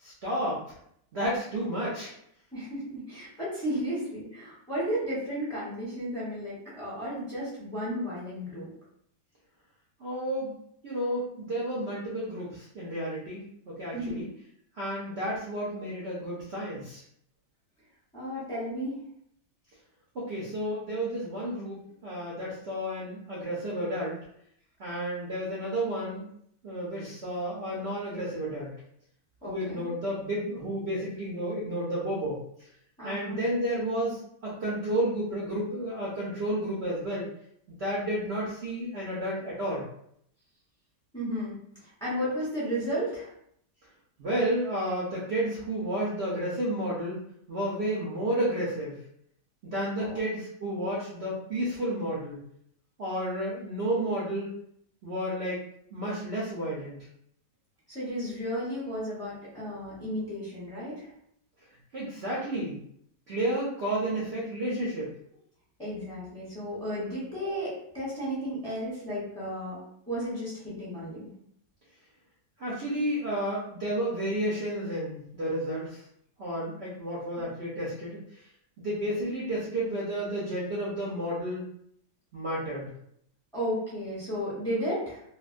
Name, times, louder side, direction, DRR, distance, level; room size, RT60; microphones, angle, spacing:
voice 1, 0.0-0.8 1.1-2.1 10.0-10.5 10.8-14.3 14.7-17.0 20.1-24.2 24.8-26.2 26.6-28.7 29.5-32.7 33.0-37.3 37.7-39.8 44.2-47.2 47.5-49.0 49.6-52.4 53.0-54.5 55.0-55.6 55.9-57.0 61.9-62.8 63.3-65.1 72.6-76.0 76.4-78.5 78.8-81.6 82.3-82.9, right 1 dB, 80° right, -6 dB, 0.5 m, -31 dB
voice 2, 2.5-8.7 13.9-14.3 18.1-19.0 29.4-29.9 33.0-33.4 41.1-41.6 41.8-43.3 50.0-50.2 57.9-61.1 65.8-69.8 70.1-71.3 83.5-85.2, equal, 5° left, -9 dB, 0.5 m, -33 dB
3.3 x 2.1 x 2.5 m, 0.70 s
omnidirectional pair, 2.0 m